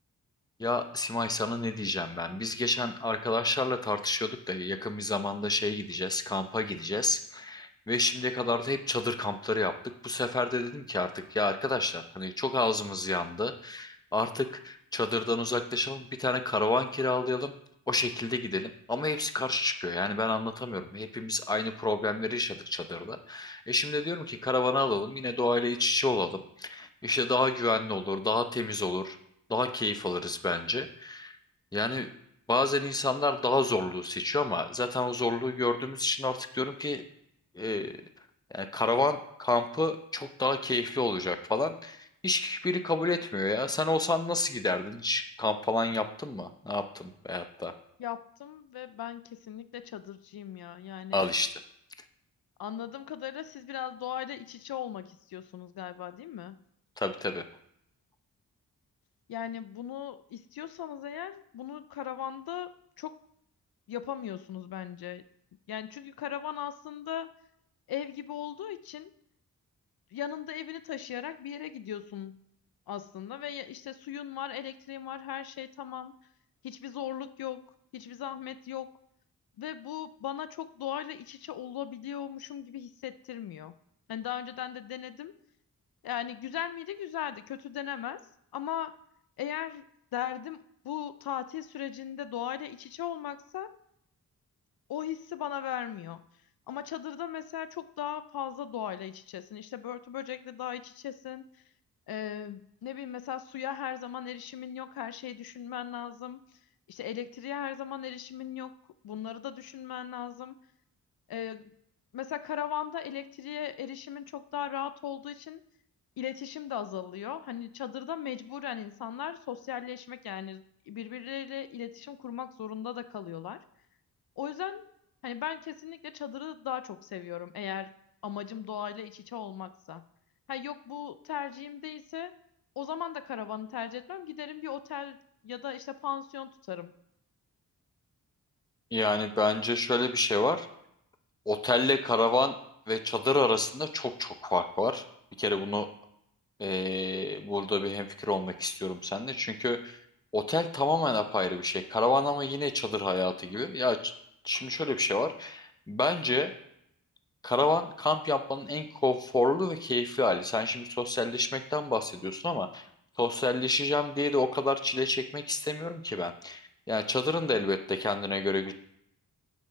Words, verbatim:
Ya Simay, sana ne diyeceğim ben? Biz geçen arkadaşlarla tartışıyorduk da yakın bir zamanda şeye gideceğiz, kampa gideceğiz. Ve şimdiye kadar da hep çadır kampları yaptık. Bu sefer de dedim ki artık ya arkadaşlar hani çok ağzımız yandı. Artık çadırdan uzaklaşalım, bir tane karavan kiralayalım. O şekilde gidelim. Ama hepsi karşı çıkıyor. Yani ben anlatamıyorum. Hepimiz aynı problemleri yaşadık çadırda. E şimdi diyorum ki karavanı alalım, yine doğayla iç içe olalım. İşte daha güvenli olur, daha temiz olur, daha keyif alırız bence. Yani bazen insanlar daha zorluğu seçiyor ama zaten o zorluğu gördüğümüz için artık diyorum ki e, yani karavan kampı çok daha keyifli olacak falan. Hiçbiri kabul etmiyor ya. Sen olsan nasıl giderdin? Hiç kamp falan yaptın mı? Ne yaptın hayatta? Yaptım ve ben kesinlikle çadırcıyım ya. Al Yani işte. anladığım kadarıyla siz biraz doğayla iç içe olmak istiyorsunuz galiba, değil mi? Tabii tabii. Yani bunu istiyorsanız eğer bunu karavanda çok yapamıyorsunuz bence. Yani çünkü karavan aslında ev gibi olduğu için yanında evini taşıyarak bir yere gidiyorsun aslında ve ya- işte suyun var, elektriğin var, her şey tamam. Hiçbir zorluk yok, hiçbir zahmet yok ve bu bana çok doğayla iç içe olabiliyormuşum gibi hissettirmiyor. Hani daha önceden de denedim. Yani güzel miydi? Güzeldi. Kötü denemez. Ama eğer derdim bu tatil sürecinde doğayla iç içe olmaksa o hissi bana vermiyor. Ama çadırda mesela çok daha fazla doğayla iç içesin. İşte börtü böcekle daha iç içesin. Ee, ne bileyim, mesela suya her zaman erişimin yok. Her şeyi düşünmen lazım. İşte elektriğe her zaman erişimin yok. Bunları da düşünmen lazım. Ee, mesela karavanda elektriğe erişimin çok daha rahat olduğu için iletişim de azalıyor. Hani çadırda mecburen insanlar sosyalleşmek, yani birbirleriyle iletişim kurmak zorunda da kalıyorlar. O yüzden hani ben kesinlikle çadırı daha çok seviyorum eğer amacım doğayla iç içe olmaksa. Ha yok, bu tercihim değilse o zaman da karavanı tercih etmem. Giderim bir otel ya da işte pansiyon tutarım. Yani bence şöyle bir şey var. Otelle karavan ve çadır arasında çok çok fark var. Bir kere bunu eee, burada bir hemfikir olmak istiyorum seninle. Çünkü otel tamamen apayrı bir şey. Karavan ama yine çadır hayatı gibi. Ya ç- şimdi şöyle bir şey var. Bence karavan kamp yapmanın en konforlu ve keyifli hali. Sen şimdi sosyalleşmekten bahsediyorsun ama sosyalleşeceğim diye de o kadar çile çekmek istemiyorum ki ben. Yani çadırın da elbette kendine göre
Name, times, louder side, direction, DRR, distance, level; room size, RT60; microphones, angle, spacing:
voice 1, 0.6-9.7 10.0-17.5 17.9-29.2 29.5-31.4 31.7-32.1 32.5-37.1 37.5-37.9 38.5-47.7 51.1-51.5 57.0-57.4 138.9-140.7 141.5-142.5 142.9-145.0 145.4-145.9 146.6-150.0 150.3-154.1 154.4-156.5 157.4-162.9 163.2-166.6 166.9-168.7, left 2 dB, 10° left, 8 dB, 0.7 m, -29 dB
voice 2, 48.0-51.3 52.6-56.6 59.3-63.2 63.9-65.3 65.7-67.3 67.9-69.1 70.1-72.4 72.9-76.2 76.6-77.7 77.9-78.9 79.6-83.7 84.1-85.4 86.0-88.3 88.5-89.0 89.4-89.9 90.1-93.8 94.9-96.2 96.7-101.4 102.1-106.4 106.9-108.7 109.0-110.6 111.3-111.7 112.1-115.6 116.2-123.6 124.4-124.9 125.2-127.9 128.2-130.0 130.5-132.3 132.8-135.2 135.4-136.9, left 10 dB, 85° left, 13 dB, 0.6 m, -38 dB
7.6 x 7.2 x 5.8 m, 0.74 s
wide cardioid pair, 95°, 35 cm